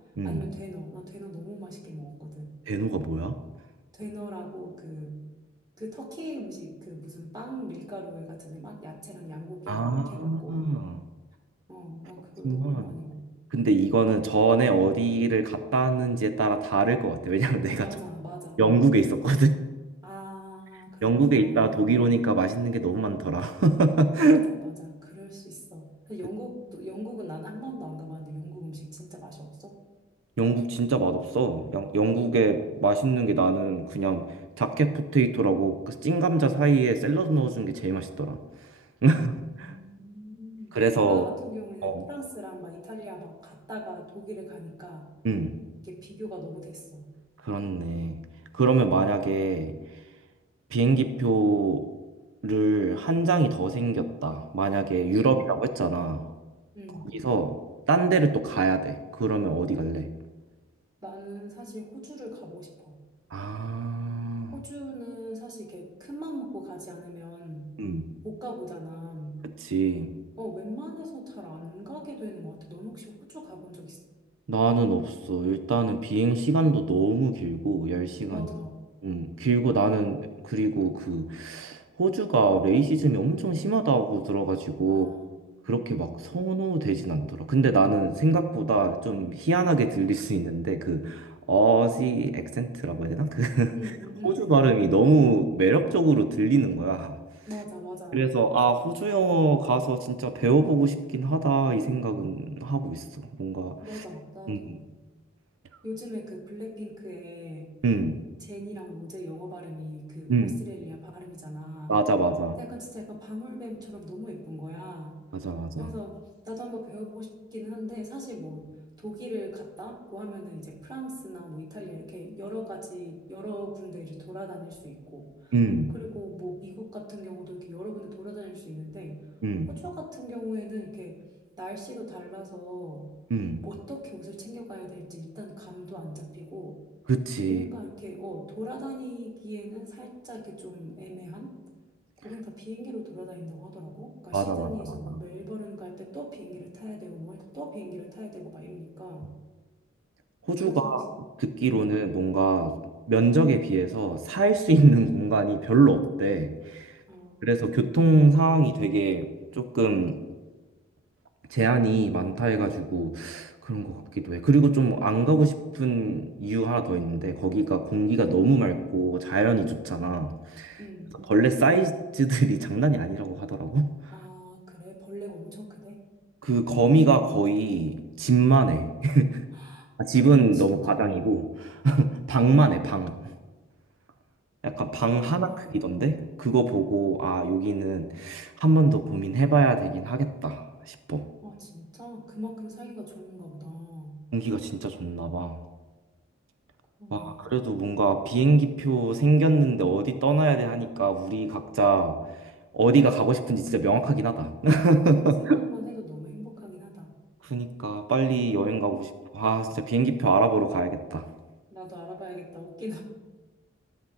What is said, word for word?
아니면 음. 되너. 난 되너 너무 맛있게 먹었거든. 대노가 뭐야? 되너라고 그, 그 터키 음식 그 무슨 빵 밀가루 같은데 막 야채랑 양고기랑 막 이렇게 아, 해갖고 어, 나 그것도 너무 그렇구나. 많이 먹어. 근데 이거는 전에 어디를 갔다 왔는지에 따라 다를 것 같아. 왜냐면 내가 저- 맞아, 맞아. 영국에 있었거든. 아, 영국에 있다가 그렇구나. 독일 오니까 맛있는 게 너무 많더라. 맞아, 맞아. 그럴 수 있어. 근데 영국도, 영국은 나는 한 번도 안 가봤는데 영국 음식 진짜 맛이 없어? 영국 진짜 맛없어. 영, 영국에 맛있는 게 나는 그냥 자켓 포테이토라고 그 찐감자 사이에 샐러드 넣어준 게 제일 맛있더라. 음, 나 그래서 같은 경우에는 어, 프랑스랑 막 이탈리아 막 갔다가 독일에 가니까 음, 이게 비교가 너무 됐어. 그렇네. 그러면 만약에 비행기표를 한 장이 더 생겼다. 만약에 응, 유럽이라고 했잖아. 응. 거기서 딴 데를 또 가야 돼. 그러면 어디 갈래? 나는 사실 호주를 가고 싶어. 아, 호주는 사실 이렇게 큰맘 먹고 가지 않으면 음, 못 가보잖아. 그치. 어, 웬만해서 잘 안 가게 되는 것 같아. 넌 혹시 호주 가본 적 있어? 나는 없어. 일단은 비행 시간도 너무 길고, 열 시간. 맞아. 음, 길고 나는, 그리고 그, 호주가 레이시즘이 엄청 심하다고 들어가지고, 아, 그렇게 막 선호되진 않더라. 근데 나는 생각보다 좀 희한하게 들릴 수 있는데, 그, 어지 액센트라고 해야 되나? 그, 응, 응, 호주 응. 발음이 너무 매력적으로 들리는 거야. 맞아, 맞아. 그래서, 아, 호주 영어 가서 진짜 배워보고 싶긴 하다, 이 생각은 하고 있어. 뭔가, 맞아. 나도. 음, 요즘에 그 블랙핑크의 음. 제니랑 로제 영어 발음이 그 음, 오스트레일리아 발음이잖아. 맞아, 맞아. 약간 진짜 약간 방울뱀처럼 너무 예쁜 거야. 맞아, 맞아. 그래서 나도 한번 배워보고 싶긴 한데 사실 뭐 독일을 갔다 왔고 하면은 이제 프랑스나 뭐 이탈리아 이렇게 여러 가지 여러 군데를 돌아다닐 수 있고 음, 그리고 뭐 미국 같은 경우도 이렇게 여러 군데 돌아다닐 수 있는데 호주 음, 같은 경우에는 이렇게 날씨도 달라서 음. 어떻게 옷을 챙겨가야 될지 일단 감도 안 잡히고 그치. 뭔가 이렇게 어 돌아다니기에는 살짝 이렇게 좀 애매한 거긴 다 비행기로 돌아다닌다고 하더라고. 그러니까 맞아, 맞아, 시드니에서 뭐 맞아. 멜버른 갈 때 또 비행기를 타야 되고 뭐 할 때 또 비행기를 타야 되고 막 이러니까 호주가 그래서 듣기로는 뭔가 면적에 비해서 살 수 있는 공간이 별로 없대. 어, 그래서 교통 상황이 되게 조금 제한이 많다 해가지고 그런 것 같기도 해. 그리고 좀 안 가고 싶은 이유 하나 더 있는데 거기가 공기가 너무 맑고 자연이 좋잖아. 음. 그래서 벌레 사이즈들이 장난이 아니라고 하더라고. 아, 그래? 벌레가 엄청 크대? 그 거미가 거의 집만 해. 아, 집은 너무 진짜? 과장이고 방만 해, 방. 약간 방 하나 와, 크기던데? 그거 보고 아, 여기는 한 번 더 고민해봐야 되긴 하겠다 싶어. 아, 진짜? 그만큼 살기가 좋은가 보다. 공기가 진짜 좋나 봐. 와, 그러네. 그래도 뭔가 비행기표 생겼는데 어디 떠나야 돼 하니까 우리 각자 어디가 가고 싶은지 진짜 명확하긴 하다. 생각만 해도 너무 행복하긴 하다. 그니까 빨리 여행 가고 싶어. 아, 진짜 비행기표 알아보러 가야겠다. 나도 알아봐야겠다. 웃기다.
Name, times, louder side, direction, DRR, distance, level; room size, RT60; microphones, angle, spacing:
voice 1, 0.2-2.6 3.9-5.2 5.8-10.7 11.7-13.3 17.8-18.6 20.0-22.0 24.3-29.8 39.1-40.8 41.0-45.1 45.8-47.1 55.2-55.5 56.7-57.1 61.0-63.0 64.5-67.7 68.2-69.4 70.4-74.0 78.3-78.8 84.9-85.9 93.7-94.6 97.5-98.3 103.8-104.9 105.8-107.7 108.4-111.9 112.6-118.6 119.0-125.5 125.9-129.3 129.7-131.2 131.6-133.1 133.6-136.8 137.5-141.5 142.2-149.3 150.6-151.0 157.1-157.9 170.8-171.2 174.1-176.0 179.5-179.9 180.5-181.0 185.2-185.7 191.4-194.2 197.0-197.5 205.1-207.2 211.7-213.0, equal, 20° right, 0 dB, 1.7 m, -40 dB
voice 2, 2.7-3.4 9.7-11.0 12.4-12.9 13.5-17.9 18.6-19.6 21.0-24.5 30.4-34.2 34.6-38.4 39.0-39.3 39.6-39.7 40.7-41.2 41.8-42.0 45.2-45.5 47.5-48.2 48.5-49.7 50.7-51.8 52.4-56.2 57.1-57.6 57.9-60.1 63.3-64.5 67.8-68.0 69.7-70.1 74.5-78.5 79.0-85.1 85.7-93.7 94.2-97.1 98.1-103.8 104.5-104.8 107.8-108.2 110.3-110.5 111.9-112.6 115.3-115.9 125.5-125.9 129.4-129.7 133.3-133.6 137.1-137.7 144.3-145.2 150.5-151.0 151.4-152.7 153.1-156.9 157.4-159.3 159.6-160.1 161.5-170.3 170.6-170.8 171.3-173.9 176.4-179.4 180.0-183.2 184.6-185.5 185.7-191.2 194.3-195.6 197.1-202.1 202.7-205.6 207.5-211.2, right 3 dB, 85° right, 11 dB, 0.5 m, -24 dB
13.0 x 7.1 x 3.9 m, 1.2 s
head